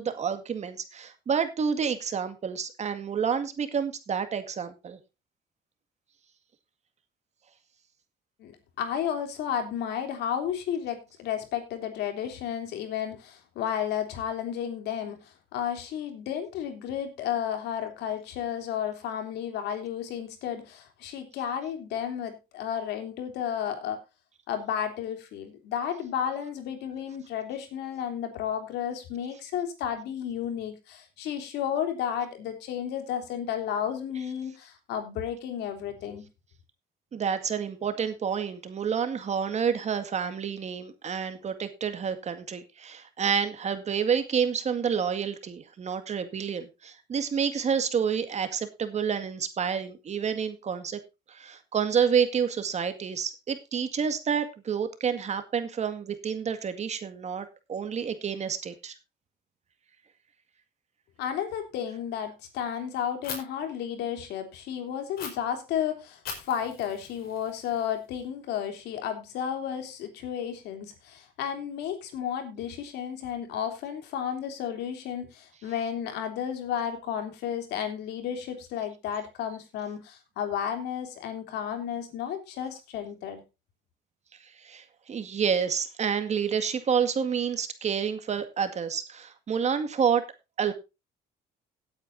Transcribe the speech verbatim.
the arguments, but to the examples, and Mulan's becomes that example. I also admired how she rex respected the traditions even while uh, challenging them. Uh, she didn't regret uh, her cultures or family values. Instead, she carried them with her into the uh, a battlefield. That balance between traditional and the progress makes her study unique. She showed that the changes doesn't allows mean uh, breaking everything. That's an important point. Mulan honored her family name and protected her country. And her bravery came from the loyalty, not rebellion. This makes her story acceptable and inspiring, even in conse- conservative societies. It teaches that growth can happen from within the tradition, not only against it. Another thing that stands out in her leadership, she wasn't just a fighter, she was a thinker. She observes situations and makes smart decisions and often found the solution when others were confused. And leaderships like that comes from awareness and calmness, not just strength. Yes, and leadership also means caring for others. Mulan fought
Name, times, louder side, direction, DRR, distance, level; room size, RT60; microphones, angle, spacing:
voice 1, 0.0-5.0 37.1-51.0 51.3-58.9 84.4-90.2 90.6-90.7, right 7 dB, 40° right, 9 dB, 2.0 m, -29 dB
voice 2, 8.4-24.0 24.5-36.2 61.2-83.4, left 9 dB, 80° left, 6 dB, 3.1 m, -32 dB
Fire, 63.2-63.4 65.2-65.3 66.3-68.2, left 6 dB, 65° left, 4.5 m, -40 dB
17.5 x 8.7 x 2.6 m, 0.27 s
cardioid pair, 110°, 17 cm